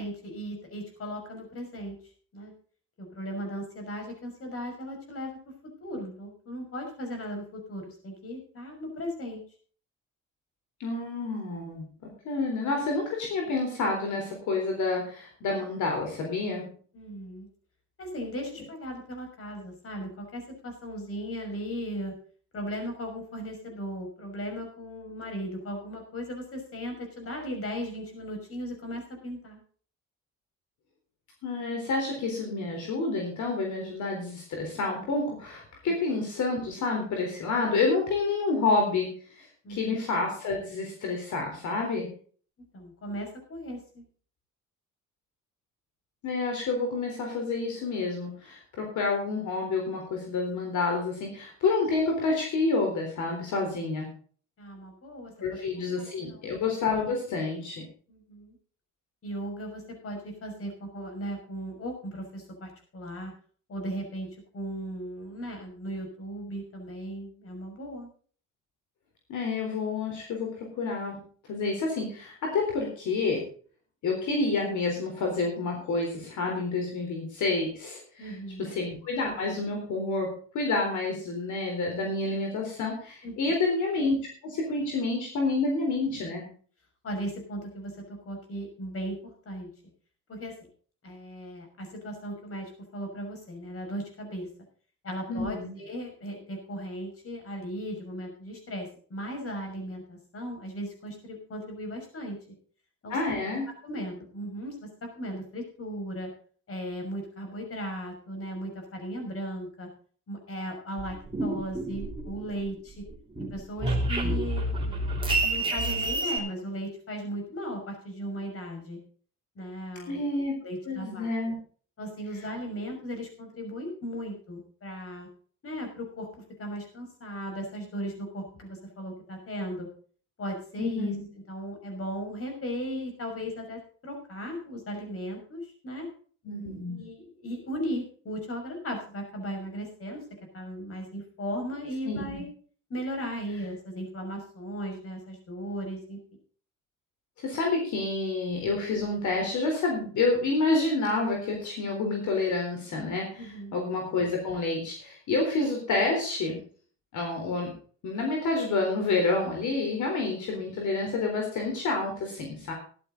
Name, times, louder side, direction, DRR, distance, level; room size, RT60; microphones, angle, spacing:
voice 1, 0.0-2.0 2.3-2.5 3.0-5.5 5.8-9.4 16.9-17.5 18.0-22.1 22.5-29.6 35.9-36.0 39.6-40.0 42.7-44.0 54.6-55.6 56.3-56.4 58.1-58.6 59.2-63.3 63.7-64.3 64.5-68.1 78.2-78.7 83.2-83.3 87.0-87.9 88.2-89.2 89.4-89.7 90.3-90.5 91.0-94.5 95.0-102.4 103.0-103.2 103.8-106.3 106.7-109.9 110.3-111.2 111.4-113.0 113.5-119.0 119.6-121.3 122.0-125.3 125.6-126.3 126.6-129.9 130.4-131.1 131.5-136.1 136.8-140.2 140.5-142.5 142.9-146.2 153.4-153.8, equal, 50° left, 3 dB, 6.0 m, -37 dB
voice 2, 10.8-11.8 12.2-16.7 31.4-42.1 46.2-54.1 55.4-57.8 69.3-71.2 71.5-73.4 74.0-84.2 84.4-86.5 95.3-95.8 103.1-103.7 120.1-120.5 120.8-121.5 130.8-131.2 136.5-137.0 142.0-142.4 147.4-156.6 157.1-157.7 158.0-162.7, left 3 dB, 75° left, 1 dB, 3.8 m, -29 dB
sound 1, 111.0-112.7 113.0-116.4, right 1 dB, 15° right, 3.2 m, -29 dB
14.0 x 11.5 x 3.9 m, 0.43 s
cardioid pair, 90°, 30 cm